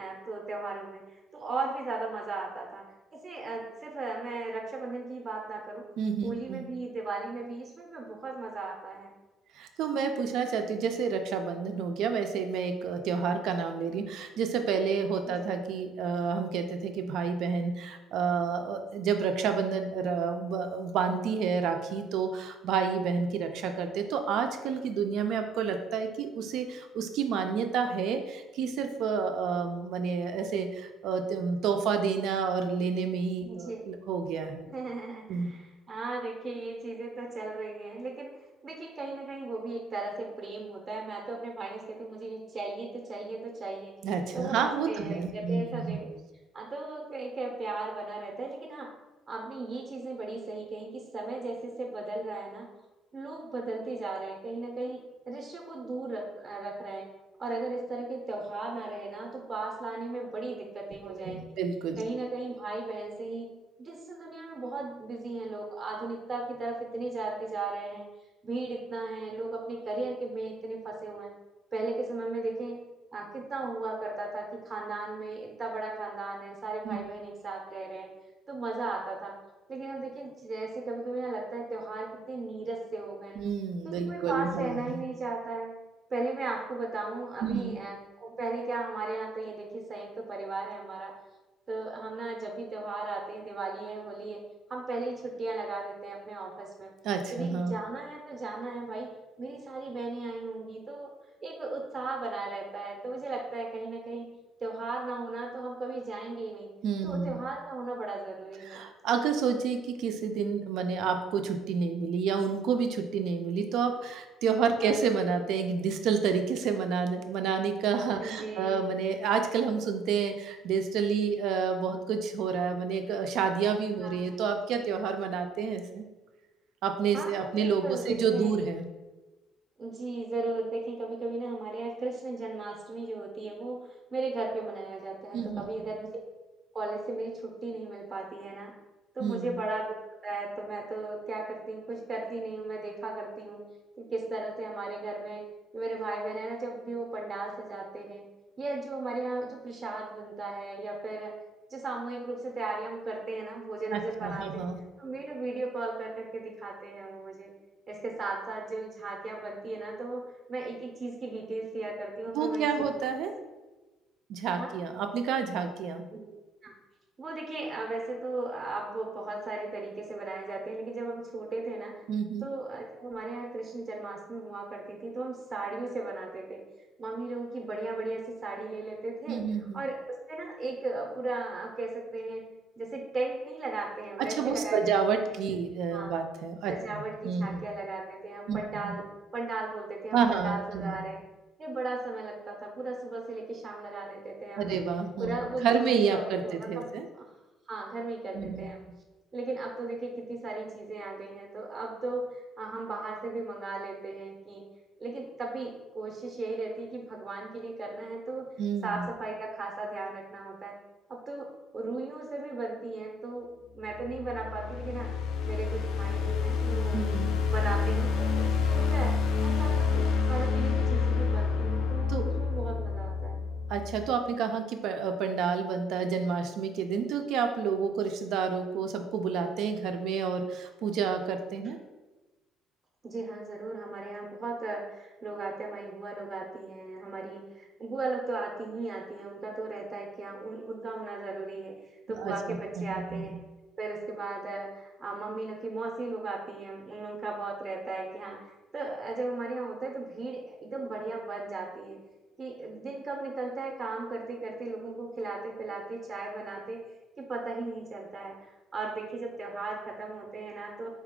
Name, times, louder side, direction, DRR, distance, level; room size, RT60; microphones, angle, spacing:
voice 1, 0.0-2.8 3.1-5.8 6.2-9.1 15.3-15.5 33.4-33.9 34.7-38.3 38.6-43.9 44.3-46.1 46.5-48.9 49.3-52.7 53.1-57.1 57.4-61.6 62.0-68.1 68.4-71.3 71.7-72.8 73.1-78.1 78.5-79.4 79.7-83.4 83.8-85.8 86.1-91.1 91.7-94.4 94.7-96.9 97.3-99.1 99.4-101.1 101.4-104.3 104.6-106.7 107.0-108.8 114.8-115.0 118.2-118.8 124.0-124.3 127.1-128.6 129.8-136.1 136.7-138.7 139.1-143.6 144.0-145.4 145.7-148.3 148.6-151.3 151.7-154.6 155.0-157.5 157.9-160.2 160.5-162.9 164.6-164.7 166.1-166.3 166.6-166.7 167.2-172.0 172.4-176.6 177.0-179.4 179.7-182.5 182.8-185.3 185.9-186.2 186.7-189.0 189.3-191.2 191.6-194.8 195.2-196.9 197.2-197.3 197.7-198.8 199.3-204.6 205.0-208.5 208.8-210.7 211.1-215.1 215.4-217.0 217.5-219.2 219.4-223.5 233.0-241.7 242.1-243.4 243.8-248.4 248.7-252.0 252.4-256.9 257.2-260.9, right 3 dB, 30° right, 0 dB, 0.7 m, -36 dB
voice 2, 6.0-6.7 9.5-34.7 35.3-35.5 44.0-46.0 61.0-62.0 76.8-77.0 83.4-85.0 87.4-87.8 97.0-97.8 106.8-107.4 108.7-126.0 126.8-128.8 135.3-135.7 139.2-139.6 153.9-154.8 162.3-163.3 164.3-166.0 172.1-172.4 179.3-179.8 184.3-187.6 188.5-188.6 188.8-188.9 190.1-191.0 194.6-197.1 198.3-198.7 208.6-209.1 216.9-217.3 222.1-222.3 223.7-231.8 242.2-243.4, right 6 dB, 75° right, 6 dB, 0.4 m, -30 dB
sound 1, 213.9-224.1, left 5 dB, 75° left, 0.3 m, -28 dB
4.1 x 2.4 x 3.6 m, 1.1 s
cardioid pair, 100°, 0 cm